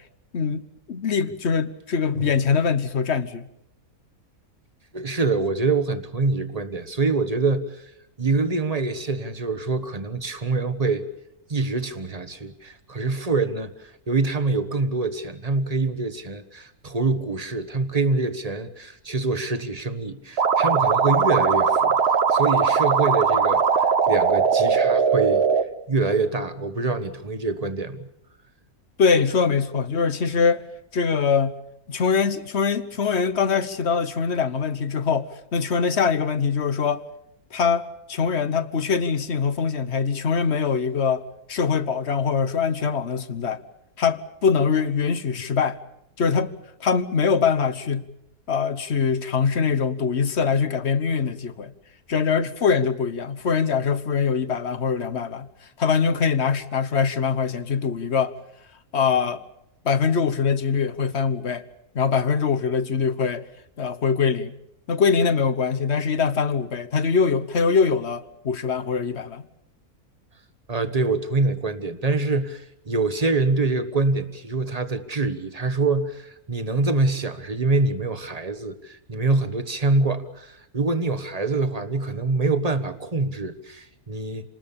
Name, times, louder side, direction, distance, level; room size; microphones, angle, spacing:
voice 1, 0.3-3.5 29.0-30.7 30.9-31.5 31.9-37.0 37.5-41.2 41.5-43.6 44.0-45.8 46.2-46.5 46.8-48.1 48.5-51.7 52.1-55.5 55.8-58.3 58.9-59.4 59.8-61.7 61.9-63.5 63.8-64.6 64.9-69.5, left 6 dB, 50° left, 1.3 m, -23 dB
voice 2, 4.9-7.9 8.2-11.1 11.5-25.4 25.9-28.1 70.7-84.4, right 3 dB, 25° right, 1.4 m, -25 dB
sound 1, 20.4-25.6, right 6 dB, 45° right, 1.2 m, -19 dB
28.0 x 20.0 x 7.1 m
omnidirectional pair, 1.6 m